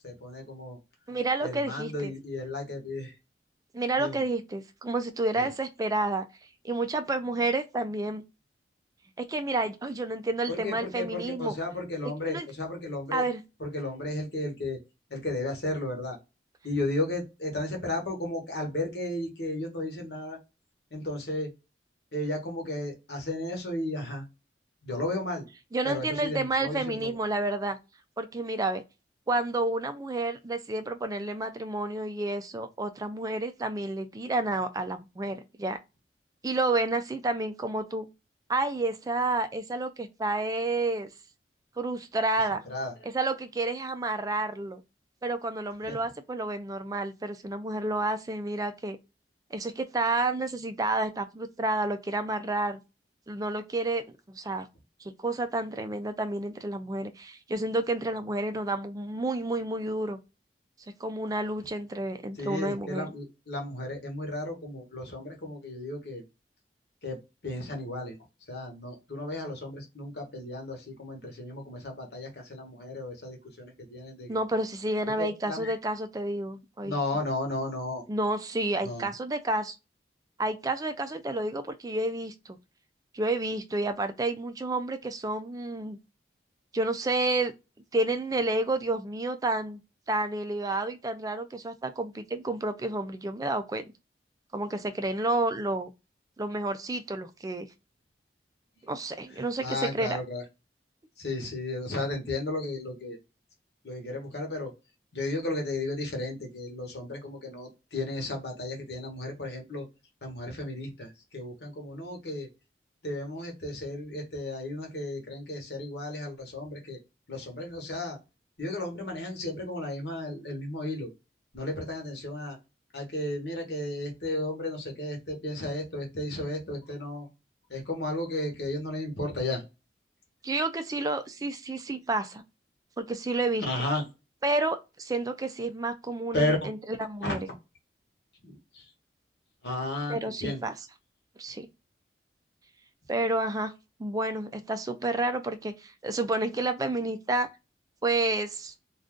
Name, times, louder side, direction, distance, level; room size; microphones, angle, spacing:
voice 1, 0.0-0.8 1.4-3.1 4.0-4.2 5.3-5.5 10.5-13.3 13.6-14.8 15.1-16.2 16.6-20.4 20.9-21.5 22.1-24.2 24.8-25.4 25.8-27.2 42.7-42.9 45.9-46.0 62.3-66.2 67.0-67.2 67.4-68.2 68.5-74.4 75.2-75.7 76.8-78.0 78.8-79.1 99.6-100.4 101.2-103.2 103.8-104.7 105.1-109.8 110.2-112.5 113.0-117.0 117.3-118.2 118.6-121.1 121.5-122.6 122.9-127.3 127.7-129.6 133.6-134.1 136.3-136.7 137.2-137.4 138.4-138.8 139.6-140.7, left 1 dB, 70° left, 1.0 m, -34 dB
voice 2, 1.1-2.1 3.7-6.3 6.6-8.2 9.2-11.5 12.2-12.5 13.1-13.4 25.7-27.8 28.2-28.8 29.3-35.8 36.4-38.1 38.5-41.1 41.8-42.6 43.0-44.8 45.2-49.0 49.5-52.8 53.3-54.7 55.0-60.2 61.0-63.1 74.3-76.9 78.1-79.8 80.4-82.6 83.1-86.0 86.7-87.5 87.9-89.8 90.1-93.8 94.5-95.9 96.4-97.7 98.8-100.2 130.4-132.4 133.0-133.6 134.4-137.4 140.1-140.7 141.4-141.7 143.1-143.7 144.0-147.5 148.0-148.7, right 2 dB, 20° right, 0.3 m, -30 dB
2.5 x 2.3 x 3.5 m
head